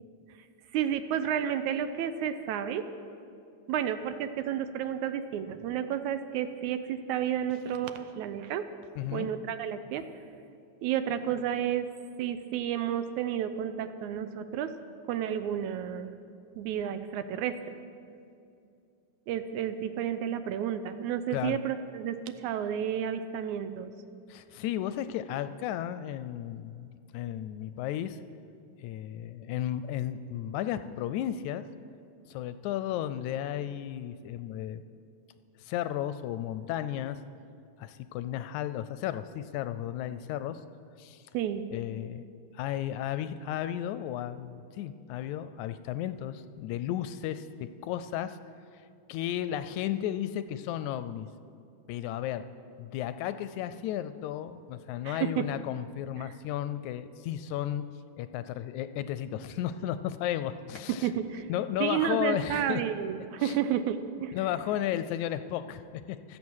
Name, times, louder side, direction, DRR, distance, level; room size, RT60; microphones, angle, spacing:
voice 1, 0.7-2.8 3.7-8.6 9.1-10.0 10.8-11.9 12.2-14.7 15.1-16.1 16.6-17.8 19.3-23.9 41.3-41.6 55.1-55.5 56.2-56.3 61.0-61.5 61.8-64.0 64.2-64.3, right 9 dB, 80° right, 10 dB, 2.0 m, -31 dB
voice 2, 9.0-9.3 21.3-21.6 24.3-28.2 28.8-31.6 32.3-34.8 35.6-37.2 37.8-40.6 41.0-41.2 41.7-42.2 42.5-48.4 49.1-51.3 51.9-52.5 52.8-57.8 58.2-61.1 61.5-62.8 63.4-63.6 64.3-66.4, left 11 dB, 80° left, 12 dB, 1.8 m, -34 dB
16.0 x 12.5 x 6.3 m, 2.5 s
omnidirectional pair, 3.6 m